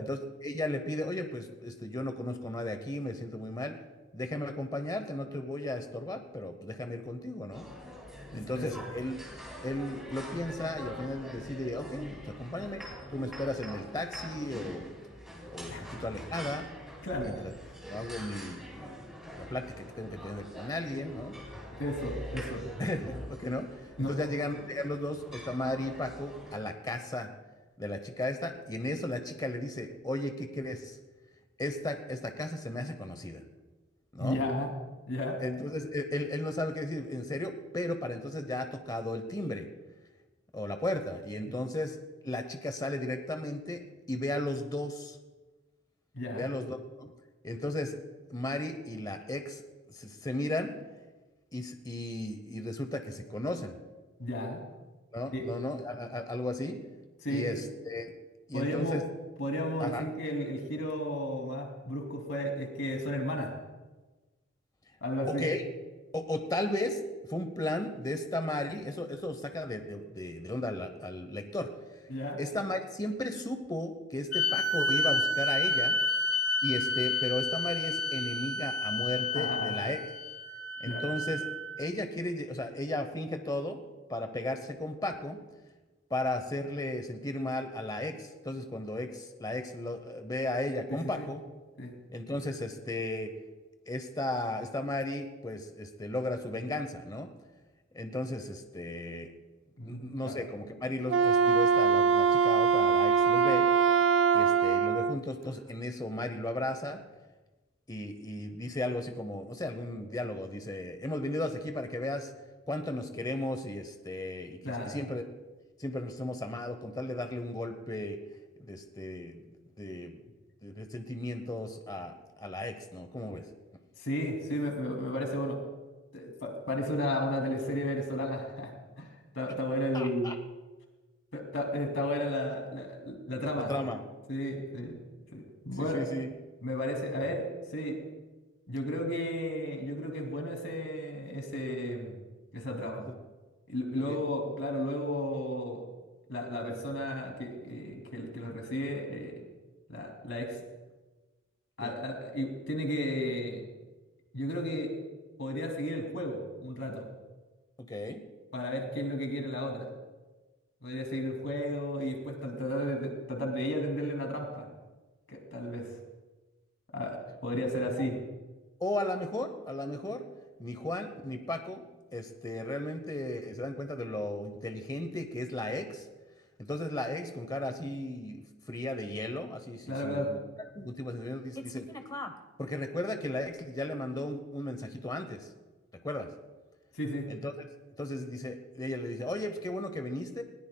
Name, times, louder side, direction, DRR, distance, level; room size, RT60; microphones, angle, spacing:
voice 1, 0.0-3.8 4.1-7.7 8.3-9.2 9.6-12.8 13.1-14.9 15.5-16.7 17.2-17.5 17.9-21.3 22.8-27.3 27.8-31.0 31.6-33.4 34.1-34.4 35.4-39.7 40.5-42.0 42.2-45.2 46.3-47.1 47.4-48.0 48.3-49.6 49.9-50.8 51.5-53.8 55.1-56.8 57.3-58.1 58.5-59.0 59.8-60.0 65.3-65.6 66.1-71.7 72.4-76.0 76.6-80.0 80.8-81.4 81.8-83.8 84.1-85.4 86.1-91.4 92.1-93.3 93.9-97.3 97.9-99.3 99.8-103.6 104.3-107.0 107.9-112.3 112.7-115.2 115.8-118.2 118.6-120.2 120.6-123.5 129.9-130.3 133.6-134.0 135.8-136.3 143.1-143.2 144.1-144.2 151.8-151.9 157.8-158.2 168.8-170.2 170.6-171.8 172.1-176.1 176.6-178.4 178.7-180.4 180.7-182.3 182.6-185.5 186.0-186.3 187.3-187.5 188.0-190.4, left 1 dB, 20° left, 7 dB, 0.9 m, -35 dB
Mess room sounds, 7.5-26.6, equal, ahead, 3.5 m, -44 dB
voice 2, 8.3-8.7 15.7-15.9 17.0-17.3 17.6-17.7 21.8-22.6 24.0-24.1 34.2-34.7 35.1-35.4 46.1-46.5 54.2-54.6 55.3-55.5 57.2-57.5 58.5-59.0 59.4-63.5 65.0-65.4 72.1-72.4 79.3-79.7 80.8-81.0 91.2-91.3 91.8-91.9 99.8-100.3 114.6-114.9 124.0-125.6 126.1-128.7 129.0-130.4 131.3-133.7 134.3-135.0 135.3-136.0 136.6-138.0 138.7-142.2 142.5-143.1 143.7-145.8 146.3-149.3 149.9-150.6 151.8-153.6 154.3-155.0 155.4-157.1 158.5-159.9 160.8-164.7 165.3-165.9 166.9-168.2 179.9-180.3 186.9-187.3, equal, 75° left, 2 dB, 2.6 m, -33 dB
sound 1, 74.3-81.8, left 2 dB, 45° left, 1.4 m, -30 dB
Wind instrument woodwind instrument, 101.0-105.2, right 6 dB, 75° right, 0.5 m, -23 dB
20.0 x 18.0 x 2.3 m, 1.2 s
head